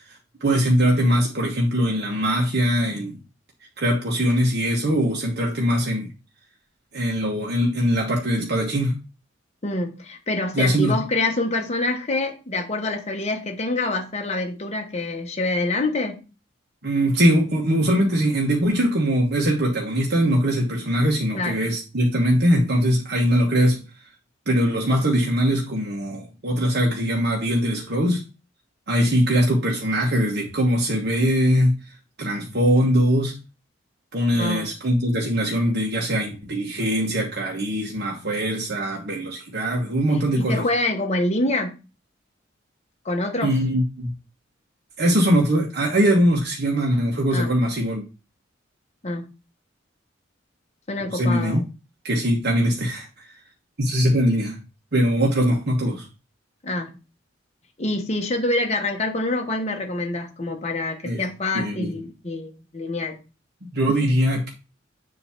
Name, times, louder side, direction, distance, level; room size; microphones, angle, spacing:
voice 1, 0.4-3.2 3.8-6.1 6.9-9.0 10.5-11.0 16.8-23.8 24.5-28.2 28.9-31.7 32.2-33.3 34.1-40.7 43.4-44.1 45.0-48.0 51.0-51.7 52.0-53.1 53.8-54.6 54.9-56.1 61.0-61.2 61.5-61.9 63.6-64.5, equal, 55° right, 1.3 m, -21 dB
voice 2, 9.6-16.2 21.3-21.6 34.3-34.7 40.4-41.8 43.0-43.5 47.3-47.5 49.0-49.2 50.9-51.6 56.6-56.9 57.8-63.2, left 2 dB, 35° left, 1.1 m, -26 dB
7.2 x 3.1 x 5.9 m
head